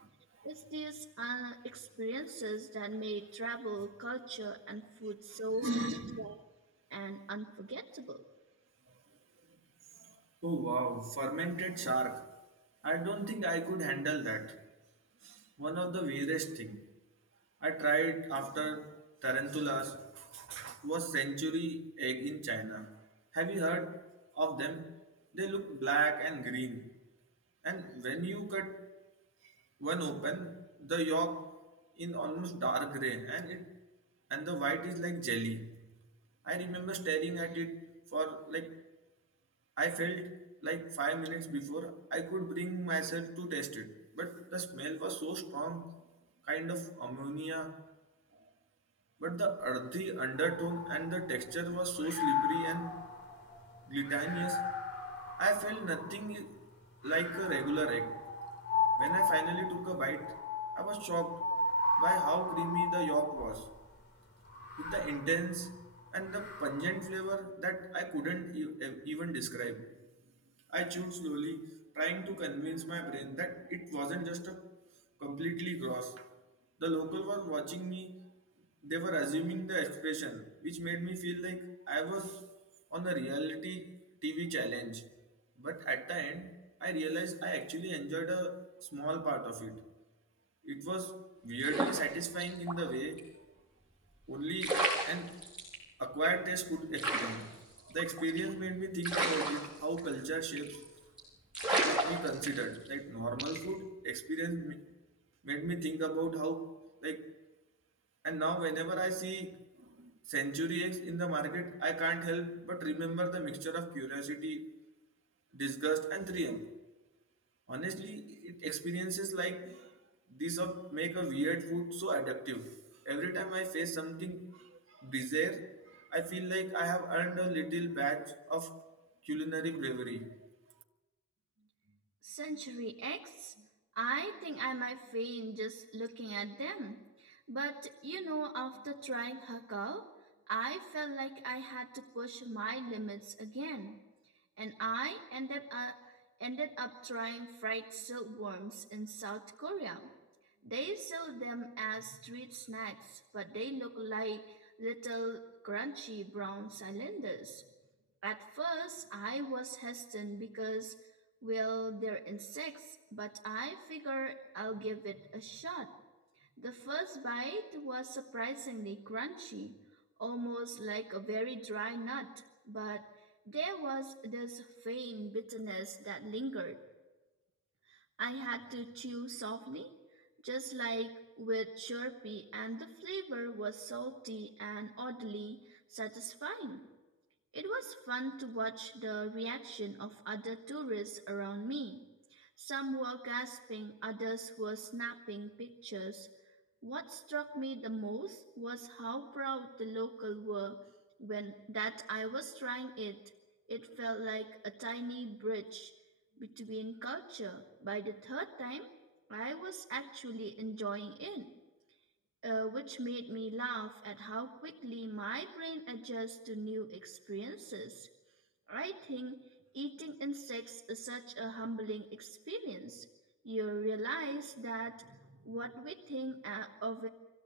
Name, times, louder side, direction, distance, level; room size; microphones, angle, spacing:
voice 1, 0.4-6.4 6.9-8.2 132.2-133.7 133.9-140.0 140.5-144.0 144.6-146.0 146.4-150.0 150.6-157.6 158.2-160.9 161.4-165.9 166.4-169.7 170.2-173.0 173.4-176.8 177.9-186.8 187.5-192.0 192.3-196.3 196.8-200.8 201.2-203.2 203.7-205.9 206.4-208.9 209.3-211.5 212.4-218.1 218.7-219.4 219.7-223.0 223.4-227.1, right 3 dB, 85° right, 1.4 m, -39 dB
voice 2, 5.6-6.2 10.0-12.3 12.8-14.6 15.2-16.8 17.6-22.9 23.3-24.0 24.3-24.9 25.3-26.9 27.6-28.8 29.8-31.6 32.0-33.7 34.3-35.9 36.4-38.8 39.8-45.9 46.5-47.8 49.2-53.0 53.9-54.7 55.4-56.6 57.0-58.2 59.0-60.4 60.7-61.5 62.0-63.7 64.8-65.8 66.1-69.9 70.7-71.7 72.0-74.7 75.2-76.3 76.8-78.2 78.8-82.5 82.9-83.9 84.2-85.1 85.6-86.5 86.8-89.9 90.6-93.4 94.3-95.4 96.0-97.6 97.9-100.9 101.8-104.8 105.4-106.7 107.0-107.3 108.2-114.7 115.5-116.7 117.7-119.9 120.3-122.7 123.1-128.8 129.2-130.4, right 3 dB, 70° right, 1.8 m, -36 dB
sound 1, 50.4-51.6 52.0-56.3 57.0-63.7 64.5-67.1, left 3 dB, 55° left, 3.0 m, -35 dB
sound 2, 91.6-92.8 93.1-93.2 94.2-94.3 94.6-95.7 96.2-96.3 96.5-96.6 97.0-98.5 99.0-100.3 100.6-100.9 101.2-101.3 101.5-102.9 103.4-103.7, right 2 dB, 5° right, 7.7 m, -33 dB
25.5 x 16.5 x 8.6 m
head